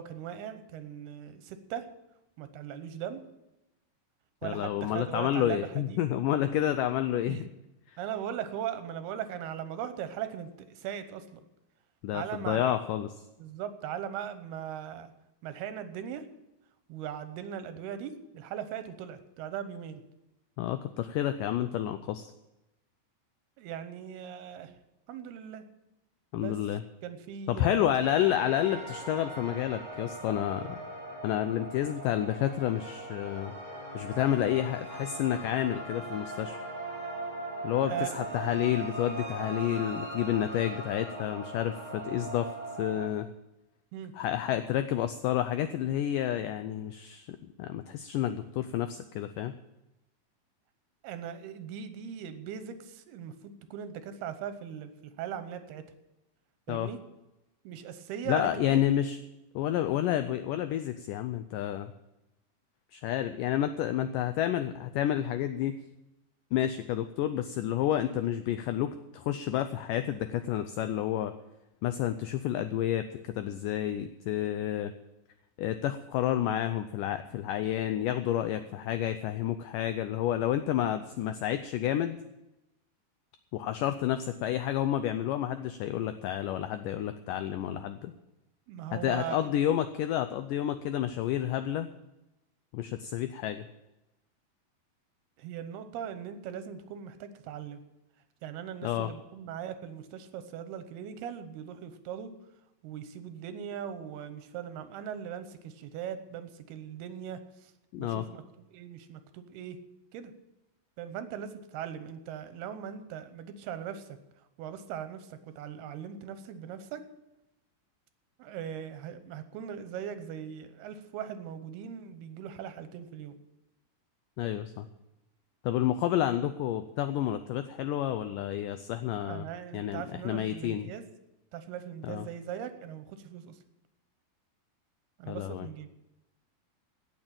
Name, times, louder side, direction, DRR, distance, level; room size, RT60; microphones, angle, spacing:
voice 1, 0.0-1.9 2.4-3.3 4.4-6.0 7.3-7.4 8.0-11.4 12.1-12.8 13.4-15.1 15.4-16.3 16.9-20.0 23.6-24.7 25.1-25.6 26.4-26.6 27.0-28.0 37.8-38.2 43.9-44.1 51.0-55.8 56.7-57.0 57.6-58.8 88.7-89.5 95.4-97.8 98.4-102.3 102.8-107.7 108.0-108.4 108.7-109.8 110.1-110.3 111.0-114.2 114.6-117.0 118.4-123.4 126.2-126.3 129.2-131.0 131.5-133.6 135.2-135.9, right 9 dB, 85° right, 10 dB, 3.0 m, -39 dB
voice 2, 4.4-7.5 7.9-8.0 12.0-13.1 20.6-22.3 26.3-26.8 27.5-30.8 31.2-33.5 33.9-36.6 37.6-43.3 44.2-49.5 56.7-56.9 58.3-59.2 59.6-61.9 62.9-65.8 66.5-71.3 71.8-74.9 75.6-82.2 83.5-88.1 88.9-91.9 92.7-93.7 98.8-99.1 107.9-108.2 124.4-124.9 125.6-129.5 129.7-130.9 132.0-132.3 135.3-135.7, left 11 dB, 85° left, 10 dB, 1.9 m, -30 dB
sound 1, 28.0-43.1, right 1 dB, 10° right, 4.4 m, -40 dB
16.5 x 6.4 x 8.8 m, 0.94 s
omnidirectional pair, 4.5 m